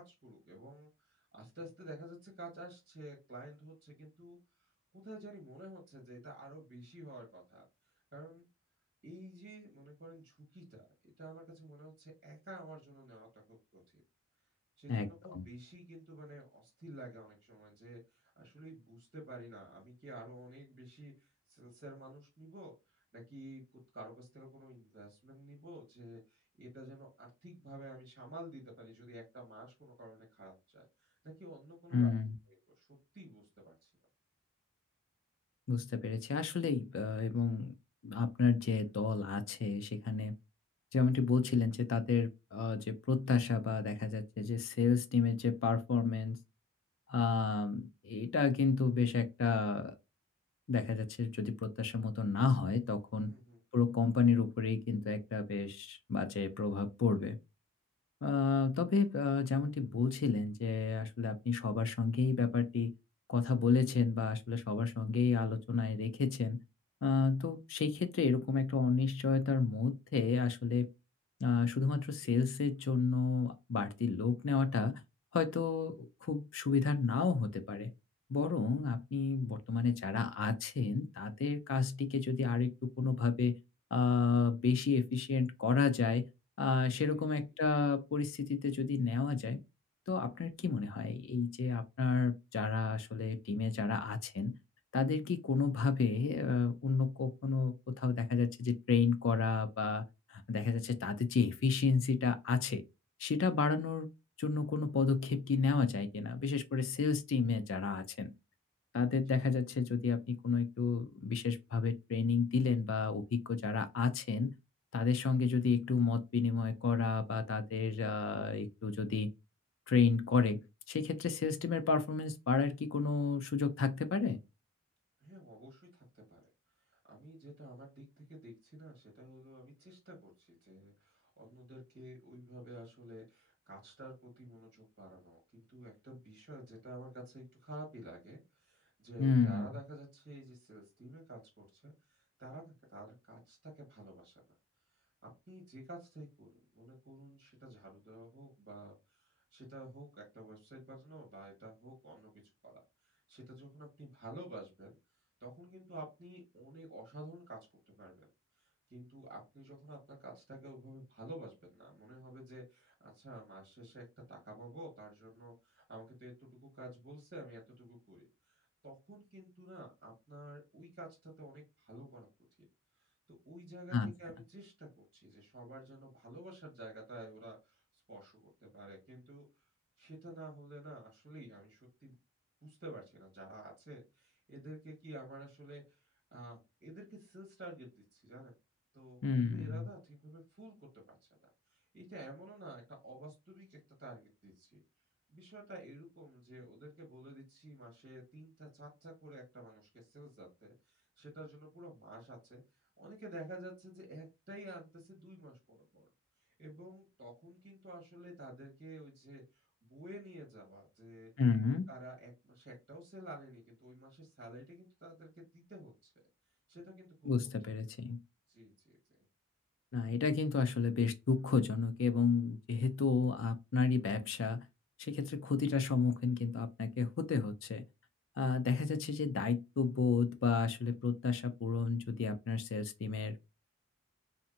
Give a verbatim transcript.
কাজ করুক এবং আস্তে, আস্তে দেখা যাচ্ছে কাজ আসছে, ক্লায়েন্ট হচ্ছে কিন্তু কোথায় জানি মনে হচ্ছে যে এটা আরো বেশি হওয়ার কথা। কারণ এই যে মনে করেন ঝুঁকিটা, এটা আমার কাছে মনে হচ্ছে একা আমার জন্য নেওয়াটা খুব কঠিন। সেজন্য খুব একদম। বেশি কিন্তু মানে অস্থির লাগে অনেক সময় যে আসলেই বুঝতে পারি না আমি কি আরো অনেক বেশি সেলস এর মানুষ নিবো? নাকি কো কারো কাছ থেকে কোনো ইনভেস্টমেন্ট নিবো যে এটা যেন আর্থিকভাবে আমি সামাল দিতে পারি যদি একটা মাস কোনো কারণে খারাপ যায়। নাকি অন্য কোনো হুম। ব্যবস্থা নিবো? সত্যিই বুঝতে পারছি না। বুঝতে পেরেছি। আসলেই আ এবং আপনার যে দল আছে সেখানে যেমনটি বলছিলেন যে তাদের আ যে প্রত্যাশা বা দেখা যাচ্ছে যে সেলস টিমের যে পারফরম্যান্স আম এটা কিন্তু বেশ একটা দেখা যাচ্ছে যদি প্রত্যাশা মতো না হয় তখন হু, হু। পুরো কোম্পানির উপরেই কিন্তু একটা বেশ বাজে প্রভাব পড়বে। আ তবে আ যেমনটি বলছিলেন যে, আসলে আপনি সবার সঙ্গেই ব্যাপারটি কথা বলেছেন বা আসলে সবার সঙ্গেই আলোচনায় রেখেছেন। আ তো সেই ক্ষেত্রে এরকম একটা অনিশ্চয়তার মধ্যে আসলে আ শুধুমাত্র সেলসের জন্য বাড়তি লোক নেওয়াটা হয়তো খুব সুবিধার নাও হতে পারে। বরং আপনি বর্তমানে যারা আছেন তাদের কাজটিকে যদি আরেকটু কোনোভাবে আ বেশি এফিশিয়েন্ট করা যায় আ হুম, সেরকম একটা পরিস্থিতিতে যদি নেওয়া যায়, তো আপনার কি মনে হয় এই যে আপনার যারা আসলে টিমে যারা আছেন, তাদের কি কোনোভাবে আ অন্য কখনো কোথাও দেখা যাচ্ছে যে ট্রেন করা বা দেখা যাচ্ছে তাদের যে এফিশিয়েন্সি টা আছে, সেটা বাড়ানোর জন্য কোনো পদক্ষেপ কি নেওয়া যায় কিনা? বিশেষ করে সেলস টিমে যারা আছেন। তাদের জি। দেখা যাচ্ছে যদি আপনি কোনো একটু বিশেষভাবে ট্রেনিং দিলেন বা অভিজ্ঞ যারা আছেন, তাদের সঙ্গে যদি একটু মত বিনিময় করা বা তাদের আ একটু যদি ট্রেন করে, সেক্ষেত্রে সেলস টিমের পারফরম্যান্স বাড়ার কি কোনো সুযোগ থাকতে পারে? হ্যাঁ, অবশ্যই থাকতে পারে। আমি যেটা আমার দিক থেকে দেখছি না সেটা হলো আমি চেষ্টা করছি যে অন্যদেরকে ওইভাবে আসলে কাজটার প্রতি মনোযোগ বাড়ানো। কিন্তু একটা বিষয় যেটা আমার কাছে একটু খারাপই লাগে যে হুম, যারা দেখা যাচ্ছে এই যে সেলস টিমে কাজ করছে, তারা না তার কাজটাকে ভালোবাসে না। আপনি যে কাজটাই করুন, মনে করুন সেটা ঝাড়ু দেওয়া হোক বা সেটা হোক একটা ওয়েবসাইট বানানো বা এটা হোক অন্য কিছু করা। সেটা যখন আপনি ভালোবাসবেন, তখন কিন্তু আপনি অনেক অসাধারণ কাজ করতে পারবেন। কিন্তু আপনি যখন আপনার কাজটাকে ওইভাবে ভালোবাসবেন না, মনে হবে যে আচ্ছা মাস শেষে একটা টাকা পাবো, তার জন্য আমাকে তো এতটুকু কাজ বলছে, আমি এতটুকু করি। তখন কিন্তু না আপনার ওই কাজটাতে অনেক ভালো করা কঠিন। তো ওই জায়গা থেকে আচ্ছা। আমি চেষ্টা করছি যে সবার যেন ভালোবাসার জায়গাটায় ওরা স্পর্শ করতে পারে। কিন্তু সেটা না হলে না আসলেই আমি সত্যি বুঝতে পারছি না যারা আছে এদেরকে কি আমার আসলে আ এদেরকে সেলস টার্গেট দিচ্ছি জানেন? তো কিন্তু হুম, এরা না ঠিকভাবে ফুল করতে পারছে না। এটা এমনও না একটা অবাস্তবিক একটা টার্গেট দিচ্ছি। বিষয়টা এরকম যে ওদেরকে বলে দিচ্ছি মাসে তিন টা চার টা করে একটা মানুষকে সেলস আনতে। সেটার জন্য পুরো মাস আছে। অনেকে দেখা যাচ্ছে যে একটাই আনতেছে দুই মাস পর, পর। এবং তখন কিন্তু আসলে তাদেরকে ওই যে বয়ে নিয়ে যাওয়া যে হুম, তারা এক মাসে একটাও সেল আনেনি কিন্তু ওই মাসের সেলারিটা কিন্তু তাদেরকে দিতে হচ্ছে। সেটা কিন্তু খুব বুঝতে কঠিন। পেরেছি। জি, জি, জি। না, এটা কিন্তু আসলে বেশ দুঃখজনক এবং যেহেতু আপনারই ব্যবসা, সেক্ষেত্রে ক্ষতিটার সম্মুখীন কিন্তু আপনাকে হতে হচ্ছে। আ দেখা যাচ্ছে যে দায়িত্ববোধ বা আসলে প্রত্যাশা পূরণ যদি আপনার সেলস টিমের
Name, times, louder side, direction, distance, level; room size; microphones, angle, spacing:
voice 1, 0.0-4.4 4.9-7.6 8.1-8.4 9.0-14.0 14.8-21.1 21.5-22.7 23.1-32.1 32.5-32.9 33.1-33.9 53.2-53.6 87.1-87.3 109.4-109.5 125.2-126.5 126.9-144.4 145.2-152.3 152.6-152.7 153.0-155.0 155.4-157.6 157.9-158.3 158.9-172.3 173.3-177.8 178.1-179.4 180.0-182.2 182.6-186.0 186.3-188.5 188.9-194.8 195.3-202.6 203.0-206.1 206.6-209.4 209.8-211.3 211.9-216.1 216.7-217.5 218.5-219.2, right 1 dB, 50° right, 1.4 m, -51 dB
voice 2, 14.9-15.4 31.9-32.3 35.7-37.7 38.0-40.3 40.9-46.4 47.1-49.9 50.7-53.3 53.7-57.4 58.2-62.9 63.3-66.6 67.0-70.9 71.4-75.0 75.3-77.9 78.3-83.6 83.9-86.3 86.6-89.6 90.1-94.6 94.9-100.0 100.3-102.8 103.2-104.1 104.4-108.3 108.9-114.5 114.9-119.3 119.9-124.4 139.2-139.7 173.9-174.1 189.2-189.9 211.4-211.9 217.3-218.2 219.9-224.6 225.0-227.8 228.4-233.4, left 5 dB, 75° left, 0.4 m, -31 dB
2.8 x 2.5 x 2.6 m
head